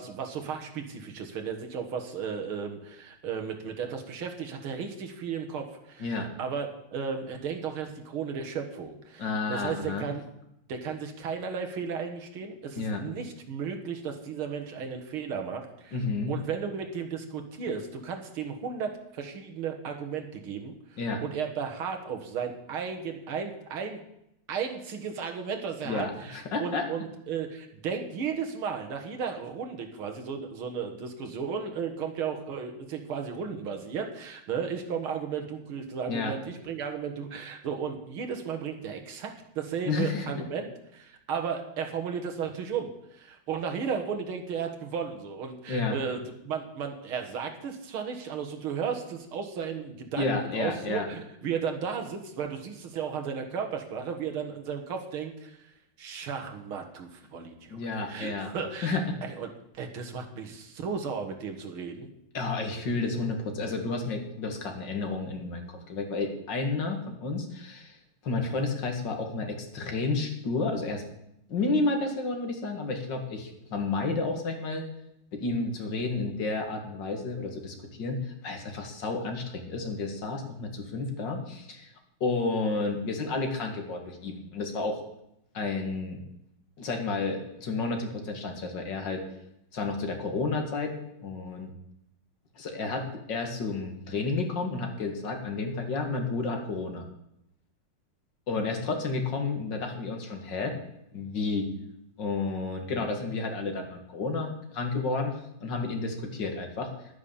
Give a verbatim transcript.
was so Fachspezifisches, wenn er sich auf was äh, äh, mit, mit etwas beschäftigt, hat er richtig viel im Kopf. Ja. Aber äh, er denkt auch, er ist die Krone der Schöpfung. Ah, das heißt, er kann, der kann sich keinerlei Fehler eingestehen. Es ja. ist nicht möglich, dass dieser Mensch einen Fehler macht. Mhm. Und wenn du mit dem diskutierst, du kannst dem hundert verschiedene Argumente geben ja. und er beharrt auf sein eigen, ein, ein einziges Argument, was er ja. hat und, und äh, denkt jedes Mal, nach jeder Runde quasi, so, so eine Diskussion äh, kommt ja auch, äh, ist ja quasi rundenbasiert, ne? Ich komme Argument, du kriegst das Argument, ja. ich bringe Argument, du, so, und jedes Mal bringt er exakt dasselbe Argument, aber er formuliert es natürlich um. Und nach jeder Runde denkt er, er hat gewonnen. So. Und ja. äh, man, man, er sagt es zwar nicht, aber so, du hörst es aus seinen Gedanken, ja, aus, ja, ja. wie er dann da sitzt, weil du siehst es ja auch an seiner Körpersprache, wie er dann in seinem Kopf denkt, Schachmatt, du Vollidiot. Ja, ja. Und äh, das macht mich so sauer, mit dem zu reden. Ja, ich fühle das hundert Prozent. Also du hast mir, du hast gerade eine Änderung in meinen Kopf geweckt, weil einer von uns, von meinem Freundeskreis, war auch mal extrem stur, also er ist minimal besser geworden, würde ich sagen, aber ich glaube, ich vermeide auch, sag ich mal, mit ihm zu reden in der Art und Weise oder zu diskutieren, weil es einfach sau anstrengend ist und wir saßen noch mal zu fünf da und wir sind alle krank geworden durch ihn und das war auch ein, sag ich mal, zu neunundneunzig Prozent Steinsfest, weil er halt, es war noch zu der Corona-Zeit und also er hat erst zum Training gekommen und hat gesagt an dem Tag, ja, mein Bruder hat Corona und er ist trotzdem gekommen und da dachten wir uns schon, hä? Wie? Und genau, da sind wir halt alle dann an Corona krank geworden und haben mit ihm diskutiert einfach.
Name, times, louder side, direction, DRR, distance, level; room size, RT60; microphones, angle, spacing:
voice 1, 0.0-10.2 10.7-16.0 16.3-24.0 24.5-55.6 56.0-57.8 58.1-59.5 59.7-62.1, right 6 dB, 80° right, 4 dB, 2.4 m, -34 dB
voice 2, 9.2-10.1 12.8-13.0 15.9-16.3 21.0-21.2 25.8-26.9 36.1-36.4 39.8-40.3 45.7-46.0 50.2-51.1 57.7-58.5 58.8-59.2 62.3-68.0 68.2-71.0 71.5-74.8 75.3-81.9 82.2-85.0 85.5-86.2 86.8-89.2 89.7-90.9 91.2-91.7 92.6-97.0 98.5-100.7 101.1-101.7 102.2-106.9, left 3 dB, 60° left, 4 dB, 2.5 m, -31 dB
11.0 x 9.4 x 7.1 m, 0.80 s
omnidirectional pair, 2.3 m